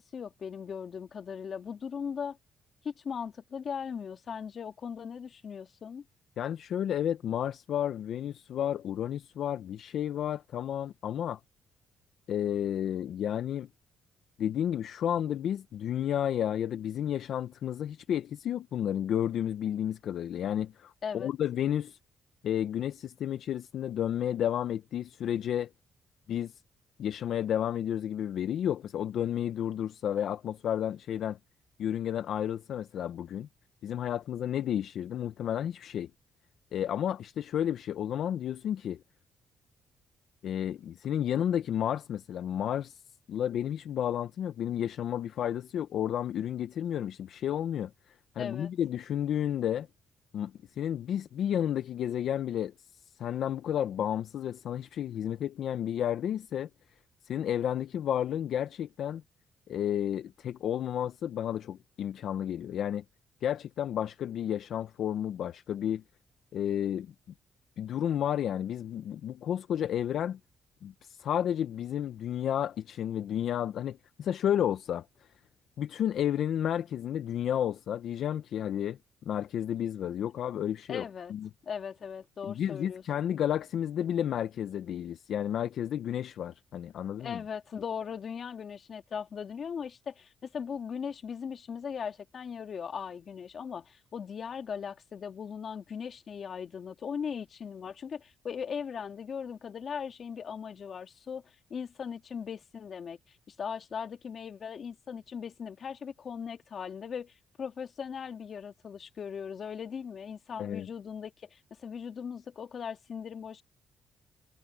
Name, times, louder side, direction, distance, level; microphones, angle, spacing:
voice 1, 0.1-2.4 2.8-6.0 21.0-21.3 48.4-48.7 80.9-81.3 81.6-83.0 87.2-101.4 101.7-103.2 103.5-113.6, left 7 dB, 50° left, 2.4 m, -39 dB
voice 2, 6.4-11.4 12.3-13.7 14.4-22.0 22.4-25.7 26.3-26.6 27.0-31.4 31.8-33.5 33.8-36.1 36.7-39.0 40.4-43.0 43.3-47.9 48.3-49.9 50.3-52.7 53.2-56.7 57.2-59.2 59.7-63.0 63.4-66.0 66.5-67.1 67.8-70.4 70.8-75.1 75.8-81.5 82.4-87.4 110.6-110.9, left 10 dB, 70° left, 0.8 m, -31 dB
cardioid pair, 90°, 0 cm